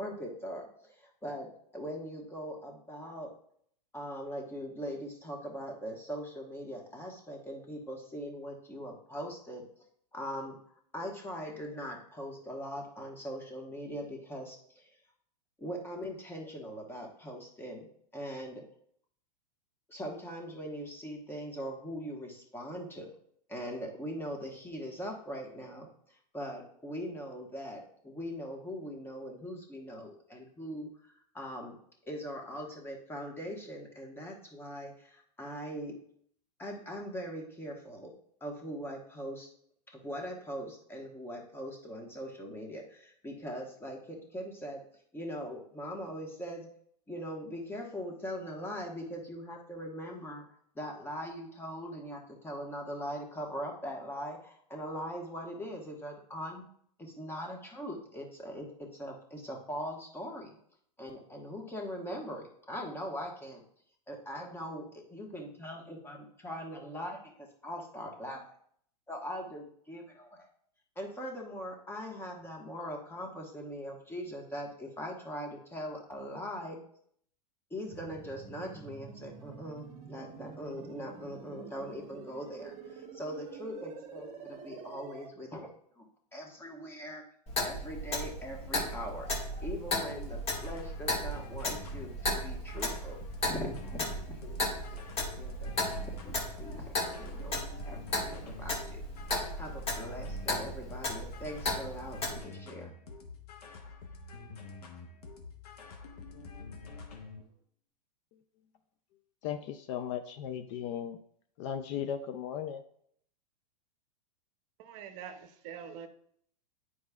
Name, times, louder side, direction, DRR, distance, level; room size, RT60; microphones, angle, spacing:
voice 1, 0.0-1.5 1.7-3.3 3.9-9.6 10.1-10.6 10.9-14.9 15.6-17.8 18.1-18.6 19.9-23.1 23.5-31.8 32.0-36.0 36.6-38.1 38.4-39.5 39.9-44.8 45.1-46.7 47.1-50.4 50.7-56.6 57.0-60.5 61.0-63.6 64.1-68.4 69.1-70.5 70.9-76.8 77.7-85.7 86.0-86.1 86.3-87.2 87.6-93.2 93.5-94.8 95.1-97.6 97.8-99.0 99.6-102.9, equal, 10° left, 0 dB, 1.4 m, -41 dB
sound 1, 77.9-85.3, right 6 dB, 30° right, 1.1 m, -48 dB
Clock, 87.5-102.4, left 1 dB, 30° left, 1.3 m, -35 dB
sound 2, 90.1-107.4, left 4 dB, 70° left, 1.3 m, -47 dB
voice 2, 109.4-111.2 111.6-112.8, left 9 dB, 45° left, 8 dB, 0.5 m, -36 dB
voice 3, 114.8-116.1, right 8 dB, 50° right, 7 dB, 0.8 m, -44 dB
9.2 x 4.8 x 2.3 m, 0.64 s
hypercardioid pair, 110°, 21 cm